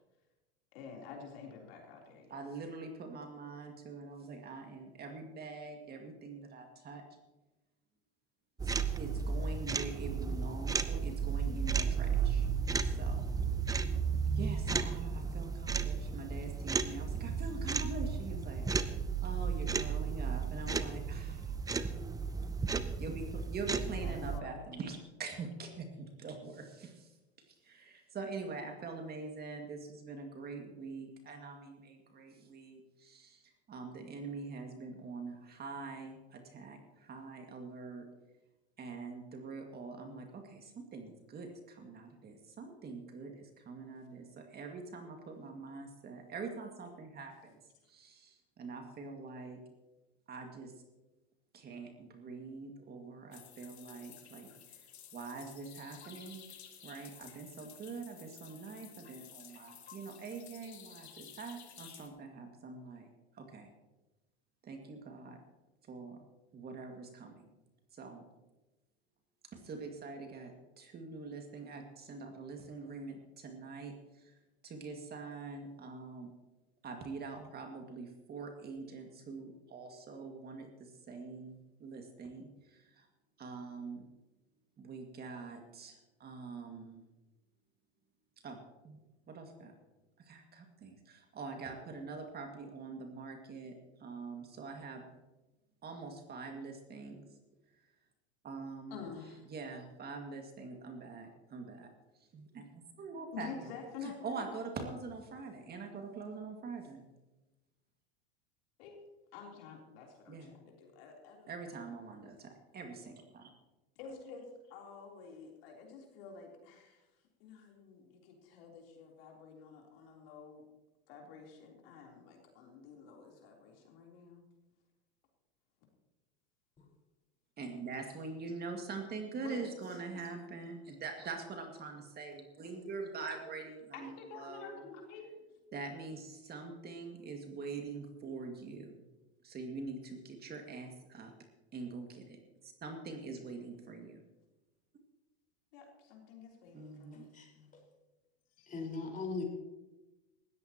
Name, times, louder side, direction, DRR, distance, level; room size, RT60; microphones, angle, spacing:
voice 1, 0.7-2.4 13.9-14.2 23.8-24.6 43.9-44.0 47.3-47.4 98.9-99.4 103.3-104.6 108.8-109.0 109.3-111.5 114.0-117.0 117.4-120.6 121.1-124.4 129.3-130.2 133.9-135.3 145.7-147.7 148.6-148.8 149.3-149.4, left 5 dB, 65° left, 0 dB, 3.6 m, -49 dB
voice 2, 2.3-7.0 8.6-12.5 12.8-13.3 14.4-18.6 19.2-21.9 23.0-27.1 27.7-33.4 33.7-38.0 38.8-47.6 47.9-49.6 50.3-50.7 51.5-54.5 55.1-56.4 56.8-63.1 63.4-63.7 64.6-65.4 65.9-66.2 66.5-67.5 67.9-68.2 69.5-73.9 74.2-74.3 74.6-76.3 76.8-83.0 83.4-84.0 84.8-87.0 88.4-88.6 88.8-89.0 89.3-89.7 90.3-93.8 94.0-95.0 95.8-97.2 98.4-99.0 99.5-101.9 102.3-103.7 104.0-107.0 110.3-110.5 111.5-113.5 127.6-134.8 135.7-139.0 139.4-141.3 141.7-142.4 142.8-144.2 146.7-147.3, right 4 dB, 30° right, 4 dB, 2.1 m, -44 dB
sound 1, 8.6-24.4, right 5 dB, 10° right, 0.7 m, -34 dB
sound 2, 53.3-62.1, left 9 dB, 90° left, 1.7 m, -54 dB
voice 3, 147.1-147.5 148.7-149.4, left 3 dB, 25° left, 1 dB, 4.6 m, -39 dB
18.5 x 14.0 x 3.0 m, 1.1 s
hypercardioid pair, 100°, 32 cm